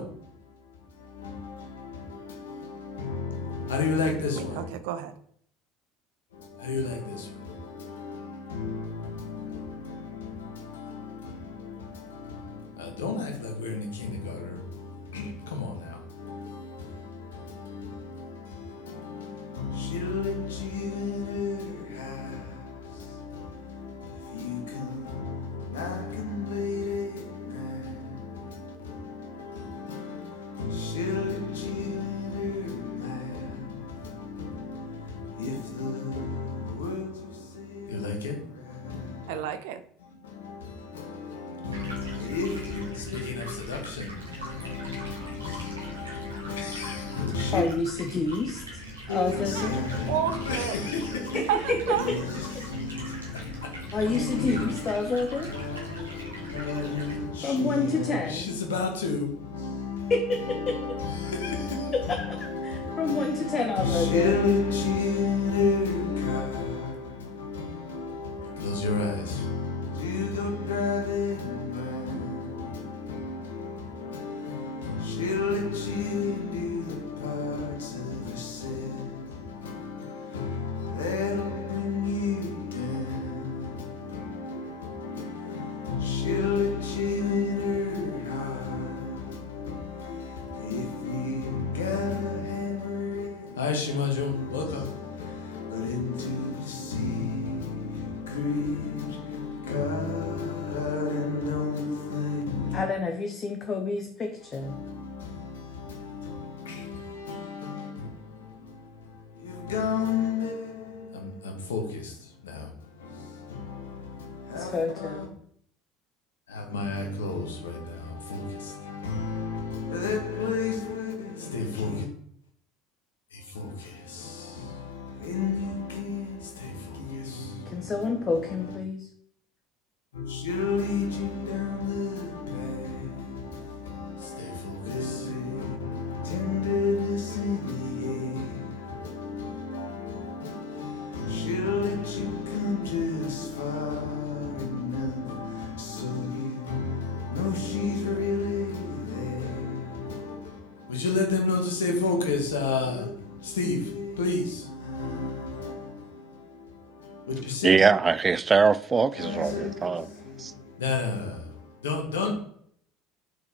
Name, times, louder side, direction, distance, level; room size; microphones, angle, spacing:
voice 1, 0.0-4.7 6.3-39.4 40.0-47.6 49.1-102.8 104.5-115.3 116.5-122.1 123.3-128.8 130.1-157.7 159.1-162.3, left 4 dB, 75° left, 1.3 m, -32 dB
voice 2, 4.6-5.1 39.3-39.8 49.5-49.7 50.1-50.7 51.5-52.1, right 10 dB, 65° right, 0.6 m, -30 dB
Stream, 41.7-57.2, equal, 85° right, 1.5 m, -41 dB
voice 3, 47.5-48.8 49.1-49.8 51.3-52.2 53.9-55.5 57.4-58.5 60.1-60.4 60.7-60.8 62.1-64.4 102.7-104.7 114.5-115.3 127.7-129.1, left 3 dB, 35° left, 0.9 m, -29 dB
voice 4, 157.6-160.1 160.4-160.5, right 5 dB, 25° right, 0.4 m, -22 dB
6.3 x 4.8 x 3.4 m
figure-of-eight pair, 65°, 0 cm